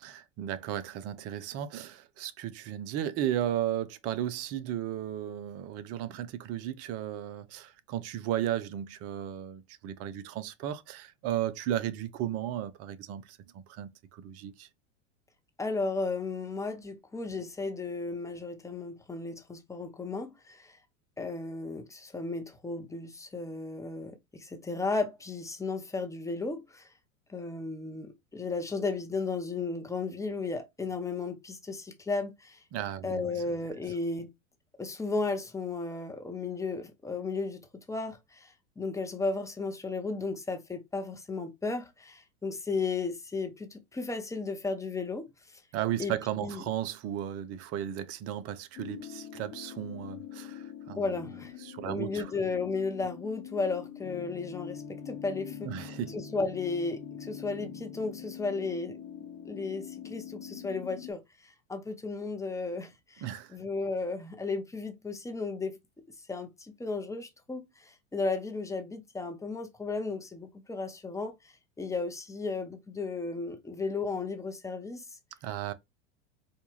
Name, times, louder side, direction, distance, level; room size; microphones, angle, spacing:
voice 1, 0.0-14.7 32.7-33.4 45.7-51.0 51.6-52.3 55.6-56.2 63.2-63.6 75.4-75.7, right 11 dB, 40° right, 0.6 m, -35 dB
voice 2, 15.6-20.8 21.2-26.9 27.3-32.6 33.0-34.3 34.8-37.6 37.9-45.6 46.0-46.1 46.4-46.7 51.0-51.5 51.9-55.7 56.1-59.0 59.4-65.8 66.3-75.0, left 3 dB, 10° left, 0.7 m, -34 dB
sound 1, 48.7-61.1, left 8 dB, 70° left, 1.1 m, -44 dB
4.3 x 2.3 x 3.1 m
hypercardioid pair, 100°, 39 cm